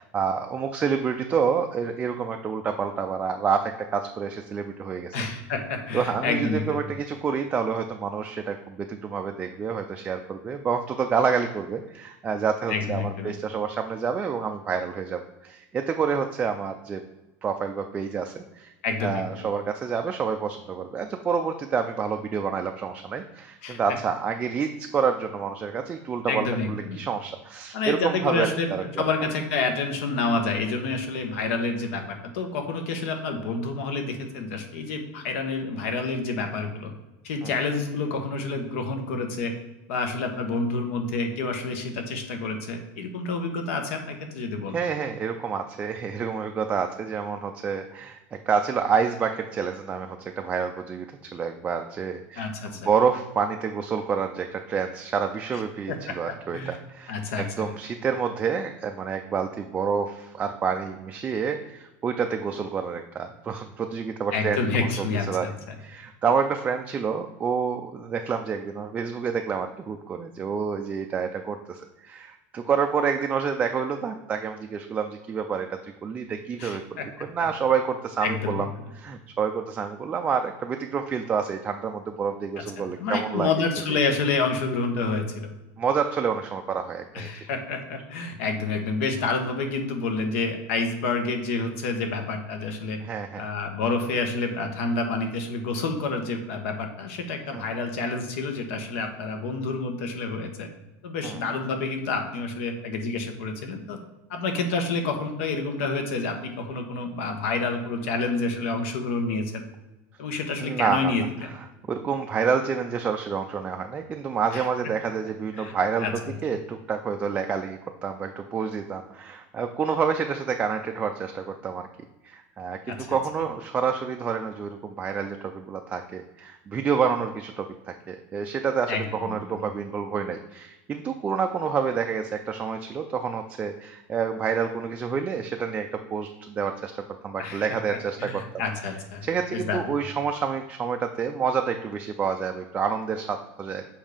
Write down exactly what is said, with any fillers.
আ অমুক সেলিব্রিটি তো এ এরকম একটা উল্টাপাল্টা বা রা রাফ একটা কাজ করে সে সেলিব্রিটি হয়ে গেছে। তো আমি যদি একদমই, এরকম একটা একদমই। কিছু করি তাহলে হয়তো মানুষ সেটা খুব ব্যতিক্রমভাবে দেখবে, হয়তো শেয়ার করবে বা অন্তত গালাগালি করবে। আ যাতে হচ্ছে একদমই, আমার একদমই। পেজটা সবার সামনে যাবে এবং আমি ভাইরাল হয়ে যাব। এতে করে হচ্ছে আমার যে প্রোফাইল বা পেজ আছে আ একদমই, একদমই। সবার কাছে যাবে, সবাই পছন্দ করবে। আচ্ছা পরবর্তীতে আমি ভালো ভিডিও বানাইলাম সমস্যা নাই। কিন্তু আচ্ছা আগে রিচ করার জন্য মানুষের কাছে একটু উল্টাপাল্টা একদমই, করলে কি একদমই। সমস্যা? মানে এরকম যাতে করে ভাবে আরকি আসলে তারা সবার প্ল্যান কাছে করে। একটা অ্যাটেনশন নেওয়া যায়। এজন্যই আসলে ভাইরালের যে ব্যাপারটা। তো কখনো কি আসলে আপনার বন্ধু মহলে দেখেছেন যে আসলে এই যে ভাইরানের ভাইরালের যে ব্যাপারগুলো, সেই হুম। চ্যালেঞ্জ গুলো কখনো আসলে গ্রহণ করেছে বা আসলে আপনার বন্ধুর মধ্যে কেউ আসলে সেটা চেষ্টা করেছে। এরকমটা অভিজ্ঞতা আছে আপনার ক্ষেত্রে যদি বলতেন? হ্যাঁ, হ্যাঁ, এরকম আছে। এরকম অভিজ্ঞতা আছে। যেমন হচ্ছে একটা ছিল আইস বাকেট চ্যালেঞ্জ নামে হচ্ছে একটা ভাইরাল প্রতিযোগিতা ছিল একবার যে আচ্ছা, আচ্ছা। বরফ পানিতে গোসল করার যে একটা ট্রেন্ড সারা বিশ্বব্যাপী ছিল আরকি ওইটা। আচ্ছা, আচ্ছা। একদম শীতের মধ্যে এ মানে এক বালতি বরফ আর পানি মিশিয়ে ওইটাতে গোসল করার একটা প্র প্রতিযোগিতা বা ট্রেন্ড একদমই, তখন একদমই। চলতেছিল আচ্ছা, আরকি। আচ্ছা। তো আমার একটা ফ্রেন্ড ছিল। ও দেখলাম যে একদিন আমার ফেসবুকে দেখলাম আরকি হুট করে যে ও এই যে এটা, এটা করতেছে। তো করার পরে একদিন ওর সাথে দেখা হইলো। তা তাকে আমি জিজ্ঞেস করলাম যে, "কি ব্যাপার? এটা তুই করলি? এটা কিভাবে করলি?" কয়, "না সবাই করতেছে আমিও একদমই, করলাম। একদমই। সবাই করতেছে আমি করলাম। আর একটা ব্যতিক্রম ফিল তো আছেই। ঠান্ডার মধ্যে বরফ দিয়ে গোসল আচ্ছা, করলে আচ্ছা। মানে কেমন একটু লাগে মজার একটু ছলে দেখি।" আসলে অংশগ্রহণটা হয়েছিল। মজার ছলে অনেক সময় করা হয়। একদমই ঠিক। একদম, একদম। বেশ দারুণভাবে কিন্তু বললেন যে, আইসবার্গের যে হচ্ছে যে ব্যাপারটা যে আসলে হ্যাঁ, হ্যাঁ। আ বরফে আসলে আ ঠান্ডা পানিতে আসলে গোসল করার যে ব্যা ব্যাপারটা, সেটা একটা হুম, ভাইরাল চ্যালেঞ্জ ছিল যেটা আসলে আপনারা বন্ধুর মধ্যে আসলে হয়েছে। তো বেশ হুম। দারুণভাবে কিন্তু আপনিও আসলে তাকে জিজ্ঞাসা করেছিলেন। তো আপনার ক্ষেত্রে আসলে কখনোটা এরকমটা হয়েছে যে, আপনি কখনো কোনো আ ভাইরাল কোনো চ্যালেঞ্জ এ আসলে অংশগ্রহণ নিয়েছেন এবং সেটা আসলে না, কেনই না, না। নিয়েছিলেন? ওরকম ভাইরাল চ্যালেঞ্জ এ সরাসরি অংশ নেওয়া হয় নাই। কিন্তু মাঝে, মাঝে দেখা যায় যে বিভিন্ন ভাইরাল আচ্ছা, টপিকে আচ্ছা। টুকটাক হয়তো লেখালেখি করতাম বা একটু পোস্ট দিতাম। আ কোনভাবে সেটার সাথে কানেক্টেড হওয়ার চেষ্টা করতাম আরকি। আ কিন্তু আচ্ছা, আচ্ছা। কখনো সরাসরি ধরেন ওই যে ঐরকম ভাইরাল যে টপিক গুলা থাকে, ভিডিও বানানোর কিছু টপিক থাকে। এ সেটাতে আসলে কখনো একদমই, একদমই। এরকমভাবে ইনভলভ হই নাই। কিন্তু কোন না কোনভাবে দেখা গেছে একটা সময় ছিল তখন হচ্ছে অ্যা ভাইরাল কোন কিছু হইলে সেটা নিয়ে একটা পোস্ট দেওয়ার চেষ্টা করতাম বা একটা লেখা দেওয়ার চেষ্টা করতাম। আচ্ছা, আচ্ছা। সেক্ষেত্রে বেশ কিন্তু দারুণ! ওই সমসাময়িক সময়টাতে মজাটা একটু বেশি পাওয়া যায় বা একটু আনন্দের স্বাদ পাওয়া যায় আরকি।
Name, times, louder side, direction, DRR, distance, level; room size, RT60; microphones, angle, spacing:
voice 1, 0.0-5.2 5.9-17.0 17.4-18.7 19.0-29.0 37.4-37.5 44.7-64.6 65.0-65.5 65.8-78.7 79.0-83.5 85.8-87.3 93.0-93.5 97.5-97.6 101.2-101.4 110.6-111.1 111.5-121.9 122.2-138.4 139.2-143.8, right 6 dB, 20° right, 4 dB, 0.3 m, -28 dB
voice 2, 5.1-6.9 12.7-13.3 18.8-19.4 23.6-23.8 26.3-27.0 27.7-36.9 37.2-39.5 39.9-44.8 52.4-52.9 55.5-55.6 55.9-56.8 57.1-57.7 64.3-65.5 76.6-77.1 78.2-78.7 82.6-85.3 87.1-93.0 93.3-100.7 101.0-104.0 104.3-109.6 110.2-111.5 114.5-114.6 115.6-115.7 116.0-116.1 122.9-123.2 128.9-129.6 137.4-139.2 139.5-140.0, left 4 dB, 80° left, 5 dB, 1.1 m, -28 dB
7.2 x 2.7 x 5.0 m, 1.0 s
supercardioid pair, 155°, 7 cm